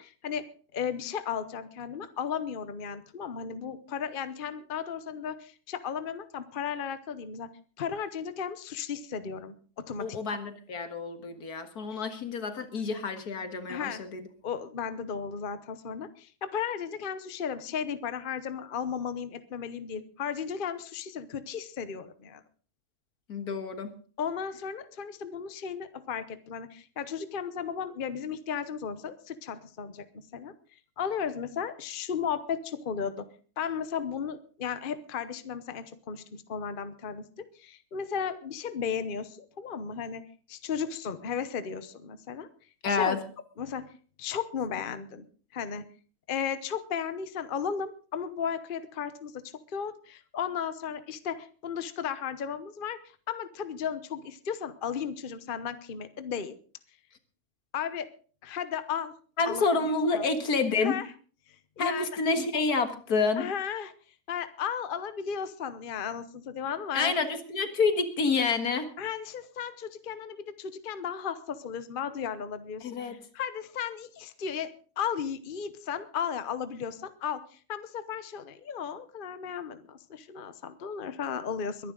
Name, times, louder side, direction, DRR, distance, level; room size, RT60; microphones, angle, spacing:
voice 1, 0.0-7.5 7.8-10.4 11.9-12.0 13.7-14.0 14.4-22.4 24.2-30.1 30.3-30.5 31.0-33.3 33.6-40.2 40.5-42.5 42.9-43.2 43.6-43.9 44.2-45.2 45.5-45.8 46.3-49.4 49.7-53.0 53.3-56.5 57.7-58.1 58.4-59.1 59.5-59.9 60.1-60.2 60.8-61.1 61.8-62.1 63.4-63.9 64.3-67.1 69.0-81.9, left 7 dB, 40° left, 11 dB, 1.0 m, -35 dB
voice 2, 10.0-14.3 23.3-24.0 42.8-43.2 59.4-61.0 61.8-63.5 66.9-68.9 72.8-73.2, left 4 dB, 75° left, 8 dB, 2.1 m, -28 dB
22.0 x 10.5 x 3.9 m, 0.40 s
omnidirectional pair, 1.6 m